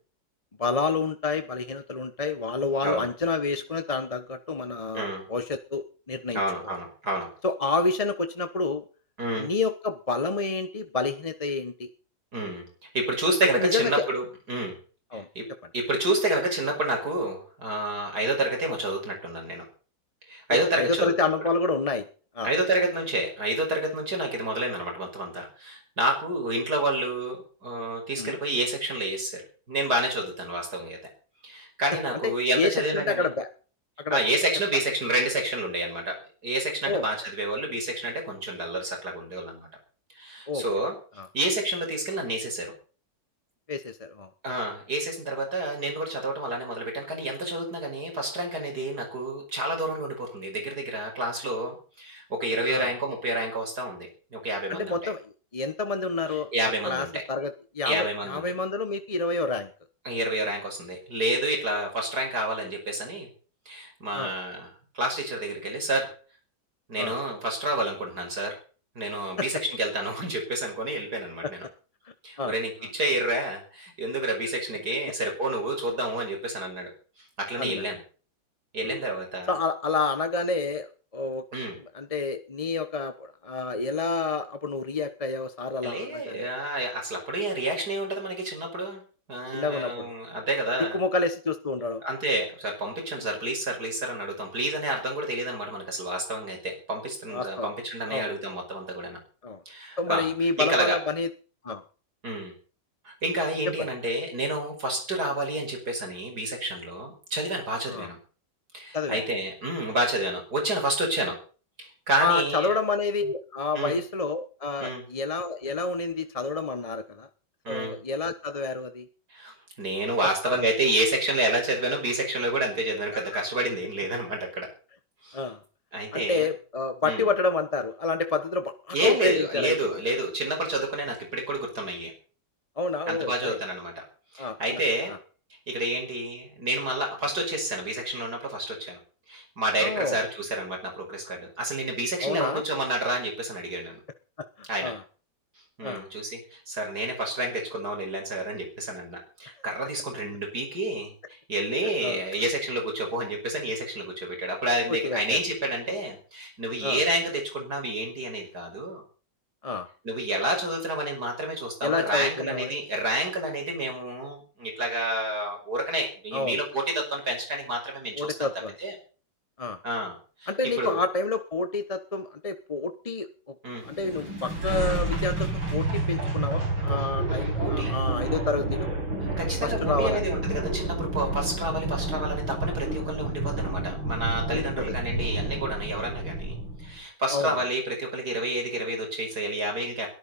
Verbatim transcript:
బలాలు ఉంటాయి, బలహీనతలుంటాయి. వాళ్ళు వాళ్ళు అవును. అంచనా వేసుకొని దానికి తగ్గట్టు మన హ్మ్. భవిష్యత్తు అవును. నిర్ణయించుకోవాలి. అవును. అవును. సో, ఆ విషయానికొచ్చినప్పుడు హ్మ్. నీ యొక్క బలం ఏంటి? బలహీనత ఏంటి? హ్మ్. ఇప్పుడు చూస్తే అంటే గనక నిజంగా చె చిన్నప్పుడు హ్మ్. అవును. ఇప్ చెప్పండి. ఇప్పుడు చూస్తే గనక చిన్నప్పుడు నాకు ఆహ్, ఐదో తరగతేమో చదువుతున్నట్టున్నాను నేను. ఐదో ఓహ్! ఐదో తరగతి తరగతి చదువుతున్నప్పుడు అనుభవాలు గూడా ఉన్నాయి. ఆ! ఐదో తరగతి నుంచే, ఐదో తరగతి నుంచే నాకిది మొదలైందనమాట మొత్తం అంతా. నాకు ఇంట్లో వాళ్ళు ఆహ్, హ్మ్. తీసుకెళ్ళిపోయి ఏ సెక్షన్‌లో యేసేశారు. నేను బానే చదువుతాను వాస్తవంగా అయితే. కానీ నాకు అంటే ఏ ఎంత సెక్షన్ చదివినా అంటే అక్కడ గాని బ్యా అక్కడ ఆ! ఏ అంటే సెక్షన్, ప బి సెక్షన్ రెండు సెక్షన్‌లుండేయన్నమాట. ఏ సెక్షన్ అంటే ఓహ్! బా చదివేవాళ్ళు. బి సెక్షన్ అంటే కొంచెం డల్లర్స్ అట్లాగా ఉండేవాళ్ళన్నమాట. So, okay. ఓకే. ఆ! ఏ సెక్షన్‌లో తీసుకెళ్ళి నన్నేసేశారు. వేసేసారు. ఆ! ఆ! ఏసేసిన తర్వాత నేను కూడా చదవటం అలానే మొదలుపెట్టాను. కానీ ఎంత చదువుతున్నా గాని ఫస్ట్ ర్యాంక్ అనేది నాకు చాలా దూరంలో ఉండిపోతుంది. దగ్గర దగ్గర క్లాస్‌లో ఒక ఇరవై ఆ! ర్యాంకో, ముప్పై ర్యాంకో వస్తా ఉంది. ఒక యాభై అంటే మందుంటే. మొత్తం ఎంతమంది ఉన్నారు? ఆ యాభై క్లాస్ మందుంటే. తరగతి యాభై, యాభై యాభై మందుంటే. మందిలో మీకు ఇరవయో ర్యాంక్. ఇరవై ర్యాంక్ వస్తుంది. లేదు ఇట్లా ఫస్ట్ ర్యాంక్ కావాలని జెప్పేసని మా ఆ! క్లాస్ టీచర్ దగ్గరికెళ్ళి సార్ ఆ! నేను ఫస్ట్ రావాలనుకుంటున్నాను సార్. నేను బి సెక్షన్‌కెళ్తాను అని చెప్పేసనుకోని ఎళ్ళిపోయాననమాట నేను. ఆ! "ఒరేయ్! నీకు ఆ! పిచ్చా ఎర్రా? ఎందుకురా బి సెక్షన్‌కి? సరే పో నువ్వు చూద్దాము" అని చెప్పేసనన్నాడు. అట్లనే అన్నాడు. ఎళ్ళాను. హ్మ్. ఎళ్ళిన తర్వాత సో, అ అలా అనగానే ఓహ్! హ్మ్. అంటే నీ యొక్క ఆహ్, ఎలా అప్పుడు నువ్వు రియాక్ట్ అయ్యావు సార్ అలా లే అనగానే? ఆహ్, అసలప్పుడే రియాక్షన్ ఏముంటది మనకి చిన్నప్పుడు? చిన్నగున్నప్పుడు. ఆహ్, అదే గదా! తిక్కుముఖాలేసి చూస్తూ ఉండడం. అంతే. సార్ పంపించండి sir. Please sir, please sir అని అడుగుతాం. ప్లీజ్ అనే అర్థం కూడా తెలీదనమాట మనకసలు వాస్తవంగా అయితే. పంపిస్తున్ వాస్తవం. పంపించండి అనే అవును. అడుగుతాం మొత్తం అంతా కూడాను. అవును. సో, ఆ! మరి మీ ఇంకలాగా బలబల బని ఆ! హ్మ్. ఇంకా ఏంటి చెప్పండి. అనంటే, నేను ఫస్ట్ రావాలి అని చెప్పేసని బి సెక్షన్‌లో చదివాను. బా ఆ! చదివాను. చదివారు. అయితే హ్మ్. బా చదివాను. వచ్చాను. ఫస్టొచ్చాను. ఆ కానీ చదవడం అనేది ఆ హ్మ్. వయసులో ఆహ్, హ్మ్. ఎలా ఎలా ఉండింది చదవడం అన్నారు కదా! సో, హ్మ్. ఎలా చదివారు అది? నేను ఫస్ట్ వాస్తవంగా ర్యాంక్. అయితే ఏ సెక్షన్‌లో ఎలా చదివానో, బి సెక్షన్‌లో కూడా అంతే చదివాను. పెద్ద కష్టపడిందేం లేదనమాట అక్కడ. ఆ! అయితే అంటే ఆహ్, బట్టి హ్మ్. పట్టడం అంటారు. అలాంటి పద్ధతిలో బాగా ఏం లేదు. లేదు. ఉపయోగించారయితే. లేదు. చిన్నప్పుడు చదువుకున్నయి నాకిప్పటికి కూడా గుర్తున్నయి. అవునా? అంత ఓహ్! బా గ్రేట్. చదువుతాననమాట. ఆ! అయితే చెప్పండి. ఆ! ఇక్కడ ఏంటి, నేను మళ్ళా ఫస్టొచ్చేసాను. బి సెక్షన్‌లో ఉన్నప్పుడు ఫస్టొచ్చాను. మా డైరెక్టర్ ఓహ్! సార్ చూసారనమాట నా ప్రోగ్రెస్ కార్డ్. "అసలు నిన్ను బి సెక్షన్‌లో అవునా? ఎవరు కూర్చోమన్నాడురా" అని చెప్పేసని అడిగాడు నన్ను ఆయన. ఆ! ఆ! హ్మ్. చూసి, "సార్ నేనే ఫస్ట్ ర్యాంక్ తెచ్చుకుందాం అని ఎళ్ళాను సార్" అని చెప్పేసనన్నా. కర్ర తీసుకొని రెండు పీకి ఎళ్లి ఆ! ఏ సెక్షన్‌లో కూర్చోపో అని చెప్పేసని ఏ సెక్షన్‌లో కూర్చోబెట్టాడు. అప్పుడు ఆయన దగ్గ ఆయనేం కూర్చోబెట్టారు. చెప్పాడంటే, "నువ్వు ఆ! ఏ ర్యాంక్ తెచ్చుకుంటున్నావు ఏంటి అనేది కాదు. ఆ! నువ్వు ఎలా చదువుతున్నావనేది మాత్రమే చూస్తాము. ఎలా చదువుతున్నావని ర్యాంకులనేది ర్యాంకులనేది మేము ఇట్లాగా ఊరకనే మీ అవును. మీలో పోటీతత్వాన్ని పెంచడానికి మాత్రమే మేము చూస్తాం పోటీతత్వం. తప్పితే" ఆ! ఆ! అంటే నీకు ఇప్పుడు ఆ టైంలో పోటీతత్వం అంటే పోటీ ఒక్ హ్మ్. అంటే నువ్వు పక్క విద్యార్థులతో పోటీ పెంచుకున్నావా? ఆ టైం ఆహ్, పోటీ ఆ ఐదో తరగతిలో ఖచ్చితంగా ఫస్ట్ పోటీ అనేది రావాలని? ఉంటది కదా! చిన్నప్పుడు ప ఫస్ట్ రావాలి, ఫస్ట్ రావాలనే తపన ప్రతి ఒక్కళ్ళలో ఉండిపోద్దనమాట. మన తల్లిదండ్రులు ఉండిపోయేది. కానియండి, ఇయన్నీ కూడాను ఎవరైనా గాని, ఫస్ట్ అవును. రావాలి, ప్రతి ఒక్కళ్ళకి 25కి ఇరవై ఐదు వచ్చేసేయాలి, 50కి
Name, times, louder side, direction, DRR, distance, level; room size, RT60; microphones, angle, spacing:
voice 1, 0.6-6.7 7.4-8.8 9.4-11.9 13.5-14.1 15.1-15.3 20.5-22.1 22.3-22.5 28.2-28.4 32.1-33.5 34.0-34.2 36.9-37.1 40.5-40.6 41.2-41.3 43.7-44.3 52.7-52.9 54.7-56.5 56.8-59.7 64.1-64.3 67.0-67.1 69.4-69.5 72.4-72.6 77.6-77.9 79.5-81.4 81.9-86.5 89.5-90.1 90.9-92.0 97.3-97.7 98.1-98.3 99.4-99.6 100.0-101.3 101.6-101.8 103.8-103.9 107.9-108.1 108.9-109.2 112.2-117.3 117.7-119.1 120.2-120.7 123.1-123.4 125.3-125.6 126.1-129.8 132.8-133.6 134.4-134.8 135.1-135.2 139.8-140.2 142.2-142.6 144.4-145.0 145.8-146.0 152.0-152.2 155.0-155.4 156.8-157.0 159.6-159.9 161.8-162.7 166.3-166.6 168.2-168.7 169.6-169.8 170.5-173.3 173.8-178.9 179.6-180.3 184.5-185.0 187.3-187.6, left 4 dB, 25° left, 9 dB, 0.8 m, -29 dB
voice 2, 6.3-7.3 9.2-9.5 12.3-12.7 12.9-14.8 15.1-15.5 15.7-19.7 20.3-21.1 22.4-29.4 29.7-31.0 31.4-33.3 34.1-36.2 36.4-39.7 40.1-41.0 41.3-42.7 44.4-55.0 56.3-57.2 57.9-58.4 60.0-63.3 63.7-66.1 66.9-68.6 69.0-71.6 72.2-76.9 77.4-78.0 78.7-79.5 81.5-81.8 85.8-89.0 89.3-91.0 92.0-99.2 99.7-100.3 100.6-101.0 102.2-102.5 103.0-108.2 108.7-111.4 111.8-112.7 113.7-114.0 114.8-115.0 117.6-118.0 119.3-124.7 125.2-125.4 125.9-126.5 127.0-127.3 128.9-132.1 133.1-134.0 134.3-135.2 135.7-139.0 139.3-144.0 144.7-144.9 145.8-159.0 160.0-168.5 168.8-168.9 169.8-170.5 170.8-171.0 173.6-173.9 177.6-178.0 179.4-190.1, right 1 dB, 50° right, 3 dB, 6.0 m, -29 dB
sound 1, 173.8-187.0, right 2 dB, 85° right, 7.8 m, -29 dB
22.0 x 13.5 x 4.2 m, 0.39 s
omnidirectional pair, 2.1 m